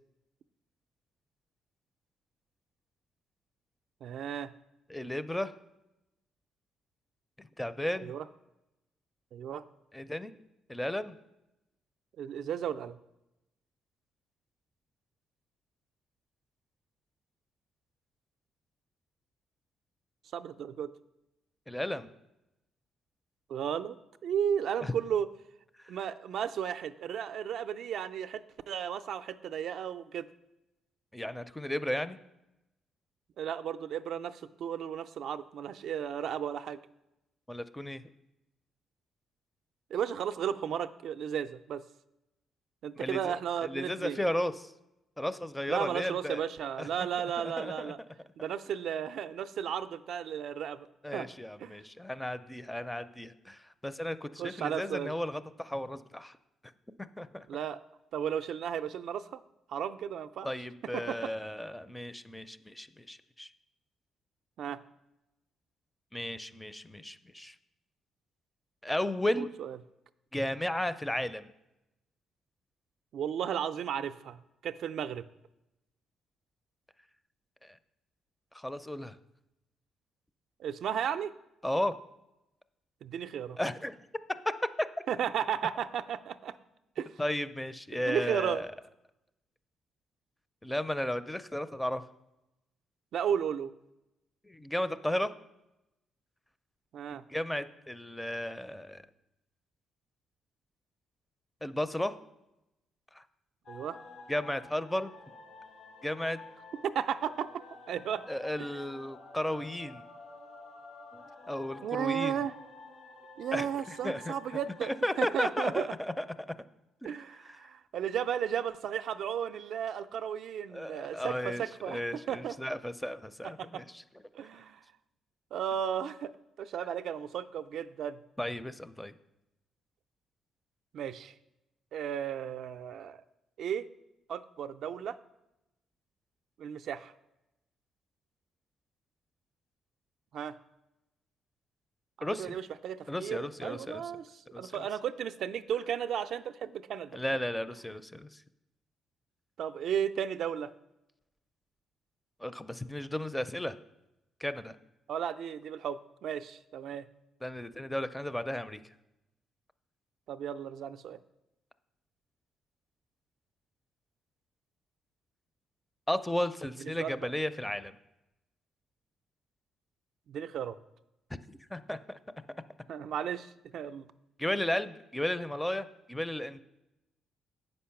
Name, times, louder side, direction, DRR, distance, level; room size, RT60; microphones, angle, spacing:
voice 1, 4.0-4.5 8.0-8.2 9.3-9.6 12.2-13.0 20.3-20.9 23.5-24.0 24.2-25.3 25.9-28.4 28.7-30.3 33.4-36.8 39.9-41.8 42.8-44.2 45.7-48.0 48.4-50.9 51.1-51.3 51.6-51.8 54.4-55.1 57.5-57.8 58.1-59.4 59.7-60.5 60.9-61.3 64.6-64.8 69.4-69.8 73.1-75.2 80.6-81.3 83.0-83.6 85.1-86.5 87.0-87.1 87.9-88.6 93.1-93.7 96.9-97.2 103.7-104.0 106.8-108.3 111.8-112.5 113.4-114.9 115.2-115.9 117.0-122.0 122.3-122.6 123.6-123.8 124.3-124.8 125.5-126.3 126.6-128.2 130.9-131.3 131.9-133.2 133.6-133.9 134.3-135.2 136.6-137.1 140.3-140.6 142.2-144.3 144.6-147.2 149.6-150.7 155.1-157.1 160.3-161.2 167.0-167.3 170.3-170.8 172.9-174.0, right 9 dB, 70° right, 11 dB, 0.3 m, -34 dB
voice 2, 4.9-5.5 7.4-8.1 9.9-10.3 10.7-11.1 21.7-22.1 24.8-24.9 31.1-32.2 37.5-38.0 42.9-44.7 45.2-46.5 46.8-46.9 47.4-47.9 51.0-56.4 57.0-57.5 60.4-63.5 66.1-67.5 68.8-69.5 70.3-71.5 77.6-77.8 78.5-79.2 81.6-81.9 83.6-84.0 84.8-84.9 87.2-88.7 90.6-92.0 94.4-95.3 97.1-99.0 101.6-102.1 103.1-103.2 104.3-105.1 106.0-106.4 108.3-110.0 111.1-112.4 113.5-114.3 114.8-116.3 117.0-117.7 120.7-124.0 128.4-129.1 142.2-142.6 143.1-144.0 144.5-144.9 147.1-148.3 152.4-153.8 154.4-154.8 157.4-158.8 166.1-167.9 171.7-172.2 174.4-176.6, left 1 dB, 10° left, 13 dB, 0.4 m, -34 dB
sound 1, 103.6-116.2, left 3 dB, 80° left, 2.9 m, -51 dB
8.0 x 5.4 x 5.8 m, 0.92 s
cardioid pair, 90°, 0 cm